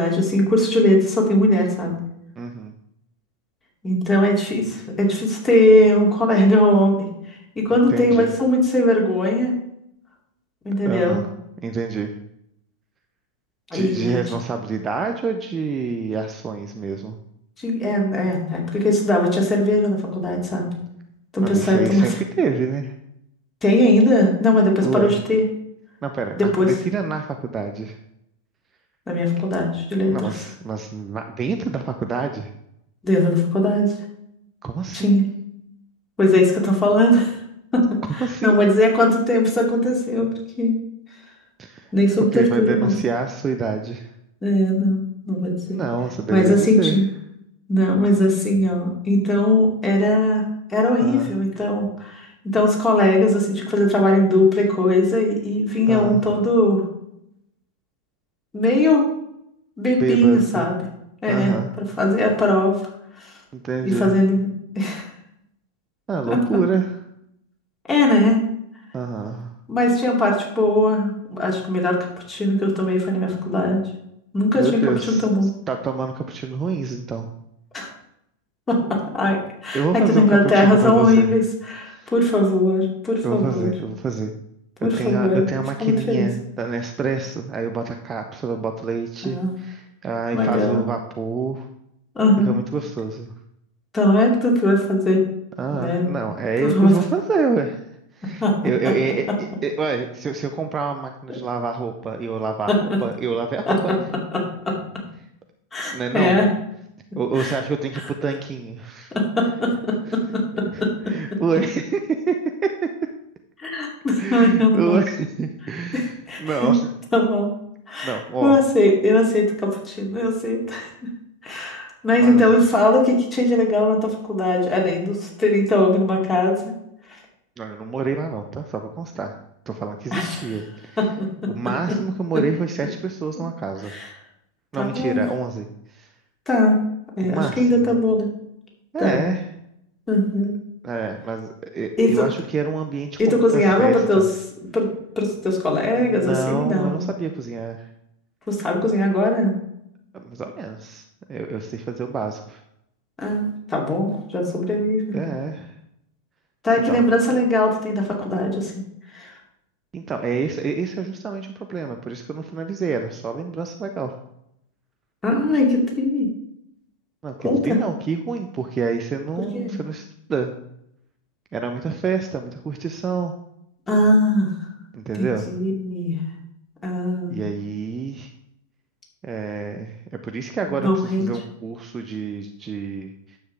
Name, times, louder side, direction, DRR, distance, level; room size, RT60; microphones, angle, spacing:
voice 1, 0.0-2.0 3.8-7.1 7.6-9.5 10.6-11.2 13.7-14.2 17.6-20.7 21.3-22.2 23.6-25.4 26.4-26.7 29.1-30.3 33.0-33.9 34.9-35.2 36.2-37.4 37.7-37.9 38.1-40.3 40.6-40.7 41.9-42.9 44.4-45.8 46.3-47.1 47.7-50.4 50.7-56.8 58.5-59.0 59.8-60.8 61.2-62.8 63.2-63.3 63.8-64.5 64.8-65.1 66.3-66.4 67.9-68.4 69.7-72.0 72.3-73.8 74.3-75.5 77.7-77.9 78.7-83.7 84.8-85.5 85.8-86.3 89.2-89.5 90.3-90.8 92.1-92.6 93.9-95.2 95.7-96.1 96.6-96.9 98.2-98.6 98.8-98.9 102.7-103.0 103.7-104.0 104.3-104.7 105.7-106.5 107.4-107.6 109.1-110.9 113.6-115.0 115.9-116.7 117.1-117.5 117.9-120.9 121.4-126.6 130.1-130.5 131.0-131.3 133.9-134.1 134.8-135.2 136.5-136.8 137.2-138.3 139.0-139.2 140.1-140.5 142.0-142.2 143.2-144.3 144.7-144.9 145.2-147.0 148.5-149.5 153.2-155.3 156.6-158.7 159.1-159.3 165.2-166.3 167.4-167.8 169.5-169.8 173.9-174.5 175.2-176.2 176.8-177.3 180.7-181.3, left 1 dB, 15° left, -1 dB, 2.6 m, -19 dB
voice 2, 2.4-2.7 7.7-8.3 10.9-11.3 11.6-12.1 13.7-17.2 21.4-22.9 24.8-25.1 26.0-28.0 30.1-32.5 34.6-35.2 38.2-38.6 41.6-41.9 42.3-44.1 45.7-47.0 51.0-51.3 55.9-56.4 60.0-60.7 61.3-61.7 63.5-64.2 66.1-67.0 68.9-69.5 74.5-77.3 79.7-81.3 81.9-82.1 83.2-84.3 84.8-91.7 92.4-93.3 95.6-97.9 98.1-102.7 103.0-104.0 105.9-106.4 107.2-109.1 110.7-112.0 112.3-112.4 112.6-112.9 114.2-116.9 118.0-118.6 122.2-122.5 127.6-129.4 129.7-131.0 131.5-133.9 134.7-136.1 137.2-137.9 138.9-139.4 140.8-144.3 146.0-147.9 150.1-151.0 151.3-152.6 155.1-155.7 156.9-157.0 159.9-164.2 167.2-170.5 171.5-173.3 174.9-175.5 177.3-178.3 179.2-183.4, right 5 dB, 20° right, 5 dB, 0.7 m, -27 dB
9.4 x 7.7 x 3.4 m, 0.77 s
figure-of-eight pair, 90°, 0 cm